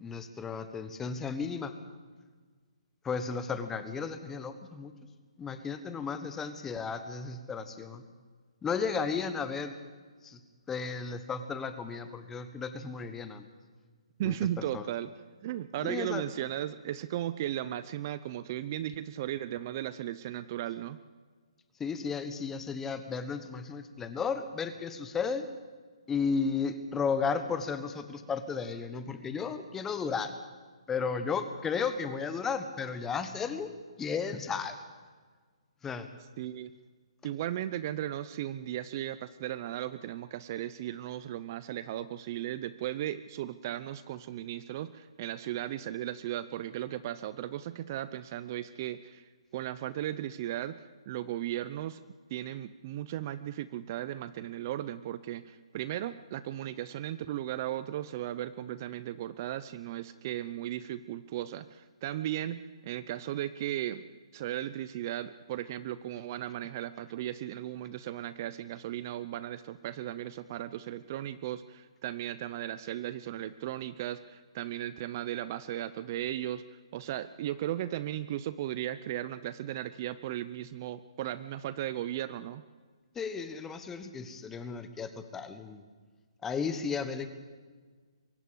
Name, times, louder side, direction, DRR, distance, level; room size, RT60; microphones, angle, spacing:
voice 1, 0.0-1.7 3.0-4.9 5.4-8.0 8.6-9.7 10.2-10.4 10.7-13.5 14.2-14.4 14.7-14.9 15.8-16.2 21.8-25.5 26.1-30.3 30.9-33.7 34.0-34.8 35.8-36.1 83.1-85.8 86.4-87.3, left 5 dB, 10° left, 9 dB, 1.2 m, -34 dB
voice 2, 14.2-15.1 15.4-21.0 36.4-36.7 37.2-52.0 52.3-64.1 64.3-82.6, right 12 dB, 35° right, 15 dB, 0.6 m, -36 dB
23.5 x 14.0 x 8.6 m, 1.5 s
hypercardioid pair, 160°, 3 cm